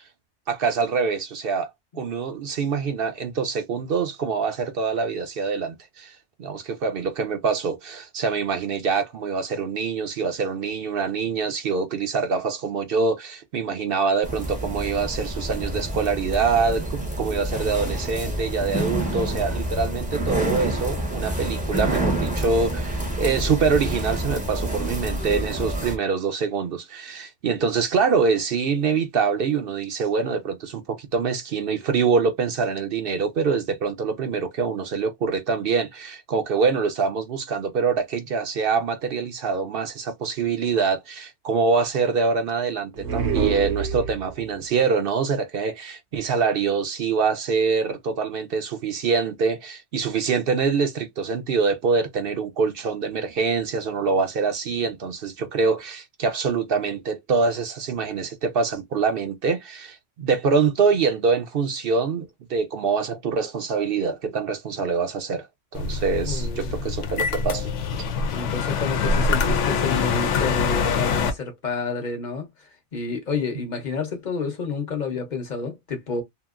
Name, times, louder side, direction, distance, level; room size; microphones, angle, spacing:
voice 1, 0.5-1.7 2.0-6.1 6.4-65.5 65.7-68.0, right 5 dB, 60° right, 0.7 m, -25 dB
sound 1, 14.2-26.0, right 1 dB, 10° right, 0.6 m, -28 dB
sound 2, 42.9-44.5, right 6 dB, 80° right, 1.1 m, -26 dB
sound 3, 65.7-71.3, left 5 dB, 75° left, 0.9 m, -24 dB
voice 2, 66.2-66.8 68.3-76.2, left 4 dB, 45° left, 0.9 m, -29 dB
2.8 x 2.5 x 2.4 m
omnidirectional pair, 1.2 m